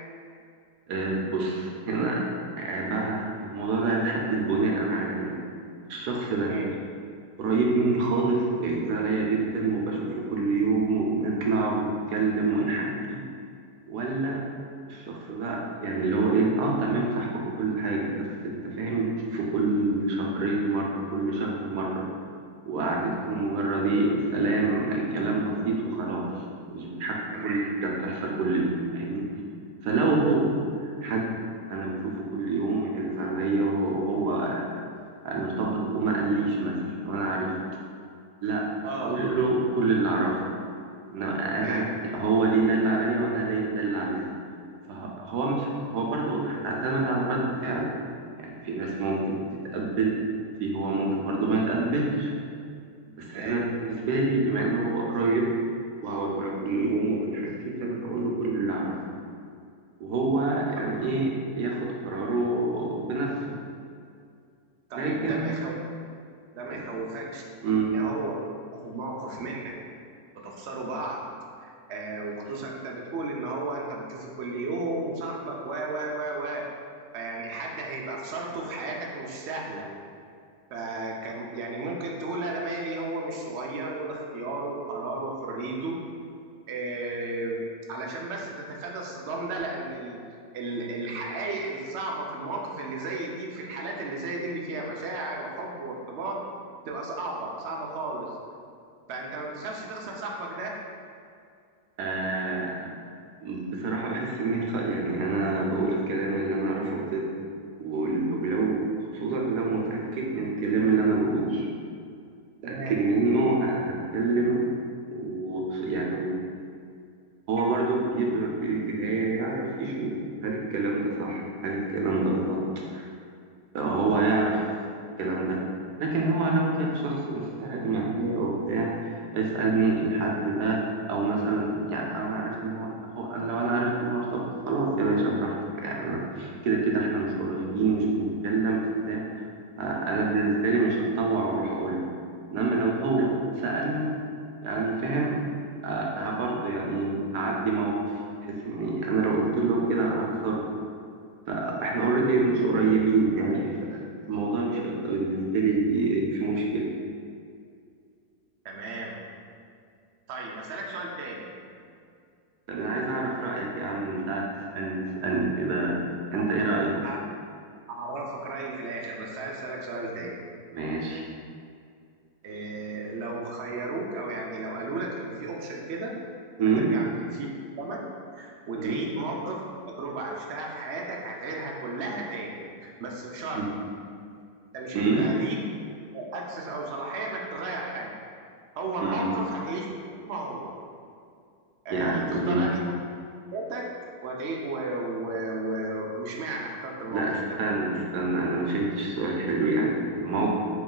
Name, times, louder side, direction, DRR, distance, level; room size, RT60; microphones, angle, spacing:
voice 1, 0.9-2.2 2.6-5.4 5.9-6.5 7.4-13.2 13.9-14.4 14.9-22.0 22.7-26.2 26.7-27.2 27.4-29.3 29.8-30.5 30.8-31.4 31.7-34.7 35.2-37.5 38.4-38.6 39.0-40.4 41.1-44.2 44.9-47.9 48.4-49.4 49.7-50.1 50.6-52.3 53.2-55.5 56.0-59.0 60.0-63.3 64.9-65.5 67.6-67.9 102.0-103.0 103.4-107.3 107.8-111.7 112.6-114.6 115.1-116.4 117.5-120.1 120.4-122.6 122.9-123.1 123.7-124.6 125.2-125.6 126.0-130.8 131.1-138.8 139.1-139.2 139.8-142.0 142.5-143.3 143.6-144.1 144.6-145.4 145.8-150.6 151.5-156.9 162.7-166.0 166.3-166.9 170.7-171.2 176.6-176.8 178.7-179.0 183.6-183.7 184.9-185.2 189.0-189.3 191.9-192.6 197.1-200.5, right 3 dB, 90° right, -1 dB, 1.2 m, -27 dB
voice 2, 27.3-27.9 38.8-39.2 41.5-41.9 53.3-53.7 60.7-60.9 64.9-65.7 66.5-67.4 67.8-68.4 68.8-69.8 70.3-71.3 71.6-76.7 77.1-79.9 80.7-86.0 86.7-90.2 90.5-96.5 96.9-98.4 99.1-100.8 112.6-113.0 117.6-117.7 143.2-143.3 158.6-159.2 160.3-161.5 167.0-167.2 167.9-170.4 172.4-176.2 176.8-177.5 177.8-179.6 180.0-183.7 184.7-185.6 186.1-188.2 188.8-189.9 190.2-190.7 191.8-192.8 193.5-193.9 194.2-197.2 197.5-197.6, right 2 dB, 65° right, -1 dB, 0.6 m, -34 dB
3.1 x 2.9 x 3.7 m, 2.3 s
omnidirectional pair, 1.7 m